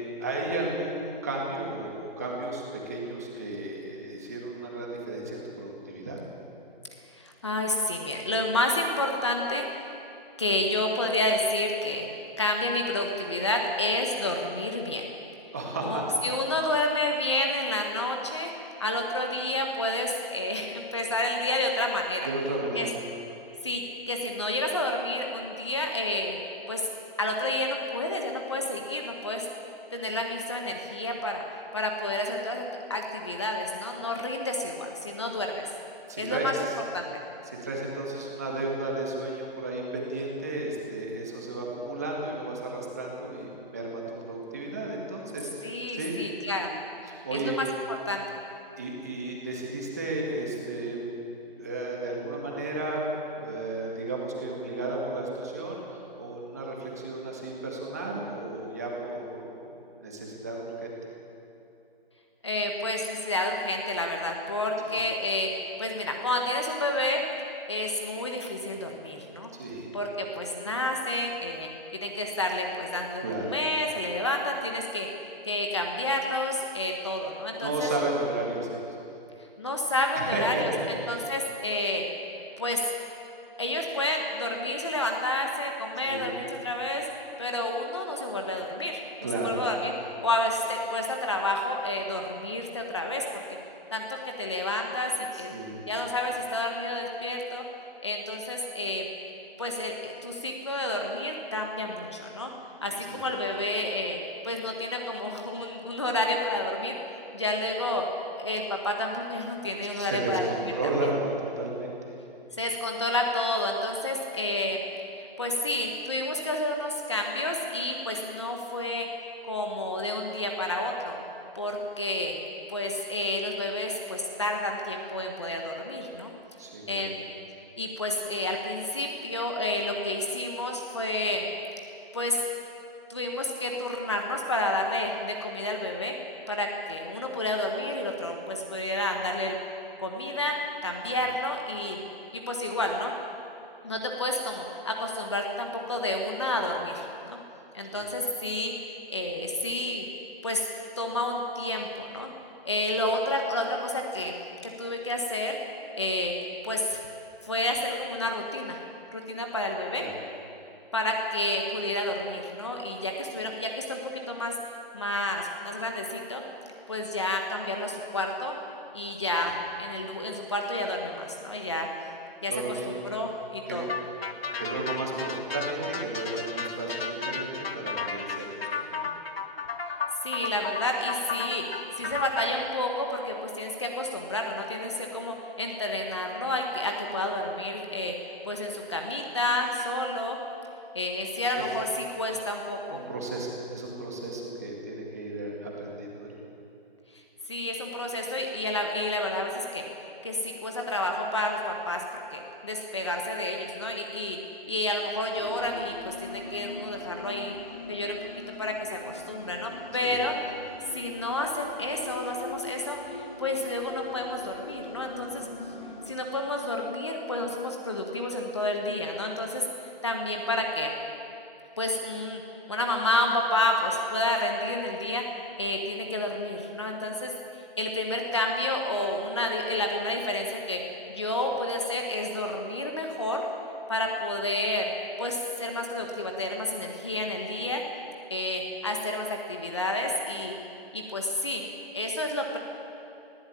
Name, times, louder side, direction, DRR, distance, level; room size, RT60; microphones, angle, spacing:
voice 1, 0.2-6.2 15.5-16.4 22.2-22.9 36.1-36.7 37.5-46.2 47.0-47.6 48.8-51.0 51.6-53.0 53.4-59.7 60.0-60.9 64.9-65.0 68.7-69.0 69.5-69.9 73.2-73.6 77.6-79.0 80.1-81.3 86.0-86.3 89.2-89.6 95.3-95.8 102.8-103.2 110.0-112.0 126.6-127.1 147.9-148.0 160.0-160.1 169.4-169.5 172.5-172.9 173.7-173.8 174.6-179.0 191.5-191.6 192.9-196.3 210.0-210.2, right 2 dB, 15° right, -2 dB, 2.0 m, -33 dB
voice 2, 7.1-9.9 10.4-12.1 12.4-15.0 15.8-18.5 18.8-22.3 22.7-22.9 23.6-26.4 26.7-26.8 27.2-29.4 29.9-31.4 31.7-32.6 32.9-35.7 36.2-36.5 36.9-37.2 45.6-46.7 47.3-47.7 48.0-48.2 62.4-65.5 65.8-67.2 67.7-69.5 69.9-75.1 75.5-77.9 79.6-82.0 82.6-82.9 83.6-87.1 87.4-89.0 89.3-93.6 93.9-95.5 95.9-97.6 98.0-99.1 99.6-102.5 102.8-104.2 104.4-107.0 107.3-108.1 108.4-111.1 112.6-114.8 115.1-119.1 119.4-121.2 121.5-122.3 122.7-126.3 126.9-127.2 127.8-131.4 132.1-132.4 133.1-136.1 136.5-139.6 140.0-140.5 140.8-142.0 142.3-143.1 143.8-147.4 147.7-150.1 150.4-150.6 151.0-152.3 152.6-154.3 154.6-155.6 156.0-156.3 156.6-157.1 157.4-158.8 159.1-160.0 160.9-164.5 164.9-166.4 166.9-168.5 168.9-171.9 172.4-172.5 172.8-173.9 180.2-190.4 190.9-193.0 197.1-199.8 200.2-202.0 202.3-204.4 204.7-207.6 207.9-208.2 208.6-210.3 210.9-215.5 216.1-220.9 221.8-222.4 222.7-225.2 225.6-230.8 231.1-233.4 233.9-234.9 235.2-237.8 238.3-240.5 240.9-241.6 241.9-242.6, left 1 dB, 30° left, 2 dB, 1.5 m, -30 dB
sound 1, 173.9-182.5, left 5 dB, 80° left, 2.1 m, -34 dB
sound 2, 205.3-216.1, left 3 dB, 50° left, 2.9 m, -42 dB
20.0 x 16.5 x 8.7 m, 2.8 s
hypercardioid pair, 180°, 30 cm